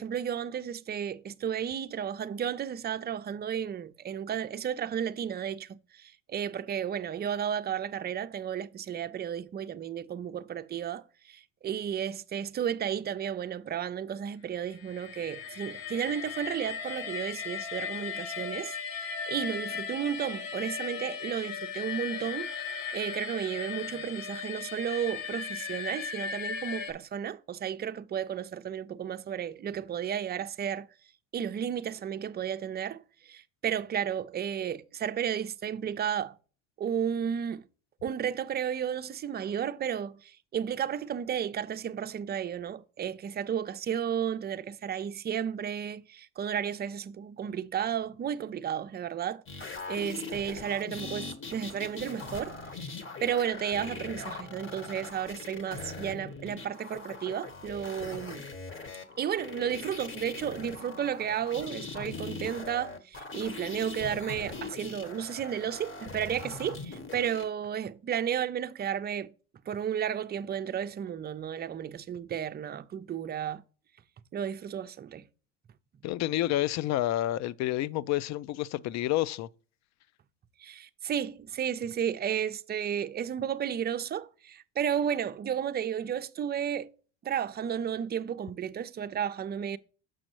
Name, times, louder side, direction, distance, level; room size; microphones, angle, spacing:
voice 1, 0.0-30.9 31.3-36.3 36.8-37.6 38.0-58.5 59.2-69.3 69.7-73.6 74.3-75.2 80.6-86.9 87.2-89.8, right 8 dB, 25° right, 0.5 m, -33 dB
sound 1, 14.7-26.9, left 6 dB, 85° left, 1.3 m, -37 dB
sound 2, 49.5-67.4 68.8-68.9, left 4 dB, 30° left, 1.3 m, -41 dB
voice 2, 76.0-79.5, left 14 dB, 45° left, 0.4 m, -29 dB
6.2 x 6.1 x 2.9 m
hypercardioid pair, 75°, 39 cm